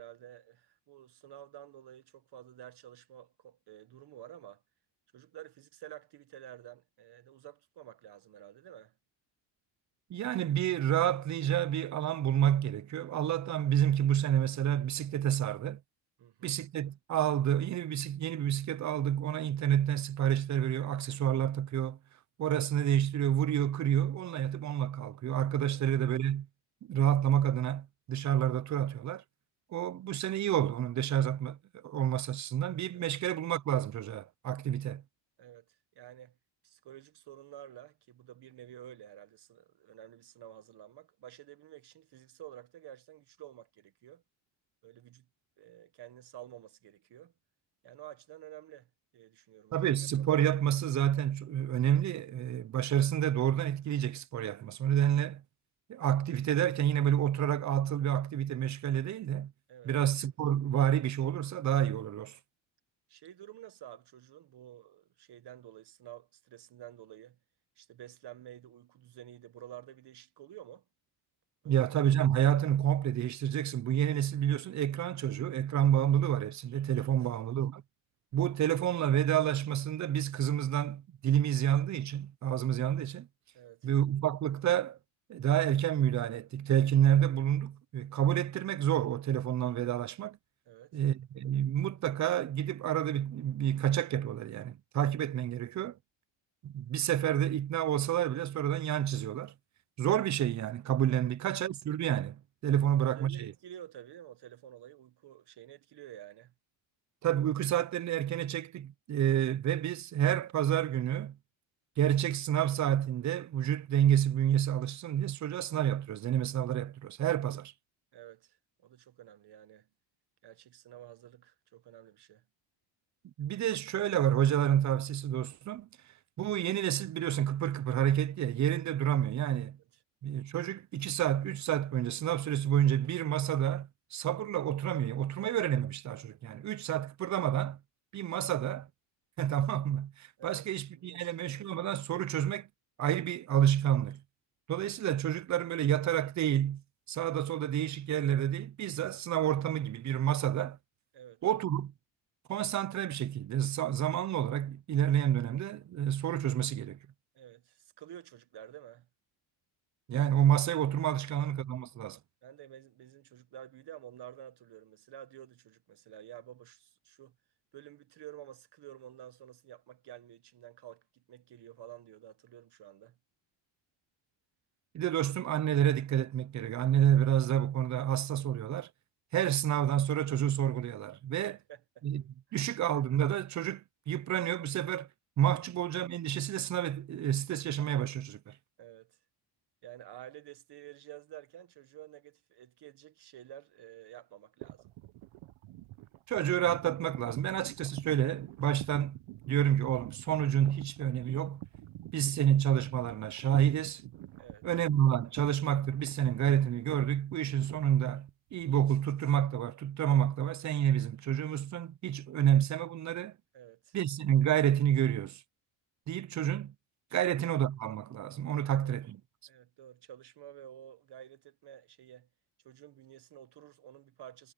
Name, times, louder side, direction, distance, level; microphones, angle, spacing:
voice 1, 0.0-4.6 5.1-8.9 16.2-16.6 25.7-25.8 32.9-33.0 35.4-36.4 36.6-44.2 44.8-45.3 45.6-47.3 47.8-49.9 59.7-59.9 63.1-67.4 67.8-70.8 71.6-71.8 77.1-77.3 83.5-83.9 90.6-91.0 101.1-101.3 102.7-102.8 103.1-106.5 118.1-119.9 120.4-122.4 140.4-140.7 140.9-141.3 151.1-151.5 157.3-159.1 161.1-161.2 162.4-167.3 167.7-173.2 181.4-182.1 188.8-189.2 189.8-194.9 204.4-204.7 213.5-214.0 218.6-218.9 219.5-222.3 222.6-224.5, right 12 dB, 55° right, 1.4 m, -50 dB
voice 2, 10.1-15.8 16.4-22.0 22.4-26.5 26.9-29.2 29.7-35.0 49.7-55.4 55.9-59.5 59.8-62.4 71.7-77.8 78.3-83.3 83.8-85.0 85.3-90.4 90.9-96.0 96.6-99.5 100.0-103.5 107.2-111.4 112.0-117.7 123.4-125.9 126.4-129.8 130.2-137.8 138.1-138.9 139.4-142.7 143.0-144.2 144.7-146.8 147.1-150.8 151.4-151.9 152.5-157.0 160.1-162.2 174.9-178.9 179.3-181.5 182.0-182.2 182.5-185.1 185.4-188.6 196.3-199.2 199.5-201.6 202.1-204.0 204.6-213.3 213.9-215.4 216.1-216.7 217.1-219.2, right 11 dB, 40° right, 0.5 m, -29 dB
sound 1, 194.6-208.7, right 17 dB, 85° right, 0.9 m, -47 dB
cardioid pair, 145°, 47 cm